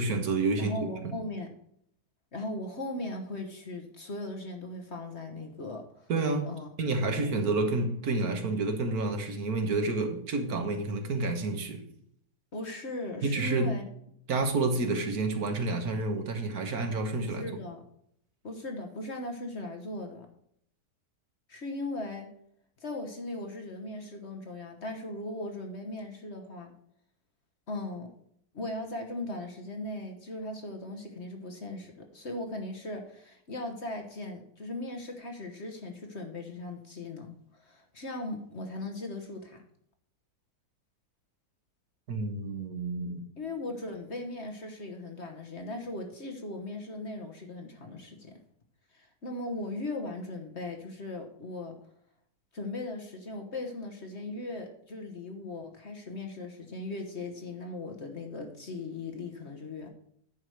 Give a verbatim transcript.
选择的优先然后我后级。面，然后我后面会去所有的时间都会放在那个，对啊，呃，因为你还是选择了更对你来说你觉得更重要的事情，因为你觉得这个这个岗位你可能更感兴趣。不是，你只是是因为压缩了自己的时间去完成两项任务，但是你还是按照顺不序来做。是的，不是的，不是按照顺序来做的。是因为在我心里，我是觉得面试更重要。但是如果我准备面试的话，嗯，我要在这么短的时间内记住他所有东西，肯定是不现实的。所以我肯定是要在见，就是面试开始之前去准备这项技能，这样我才能记得住它。嗯，因为我准备面试是一个很短的时间，但是我记住我面试的内容是一个很长的时间。那么我越晚准备，就是我准备的时间，我背诵的时间越，就是离我开始面试的时间越接近，那么我的那个记忆力可能就越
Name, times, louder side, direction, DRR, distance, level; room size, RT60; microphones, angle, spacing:
voice 1, 0.0-0.8 1.0-1.2 6.1-6.5 6.8-11.8 13.2-13.8 14.3-17.5 42.1-43.2, right 3 dB, 65° right, 5 dB, 1.7 m, -29 dB
voice 2, 0.6-1.5 2.3-6.1 6.5-6.7 7.1-7.4 12.5-13.8 17.2-17.8 18.4-20.3 21.5-22.3 22.8-26.7 27.7-28.1 28.5-39.6 43.4-48.3 48.9-51.8 52.5-59.9, left 2 dB, 45° left, 4 dB, 1.3 m, -38 dB
10.0 x 4.9 x 6.3 m, 0.68 s
omnidirectional pair, 1.8 m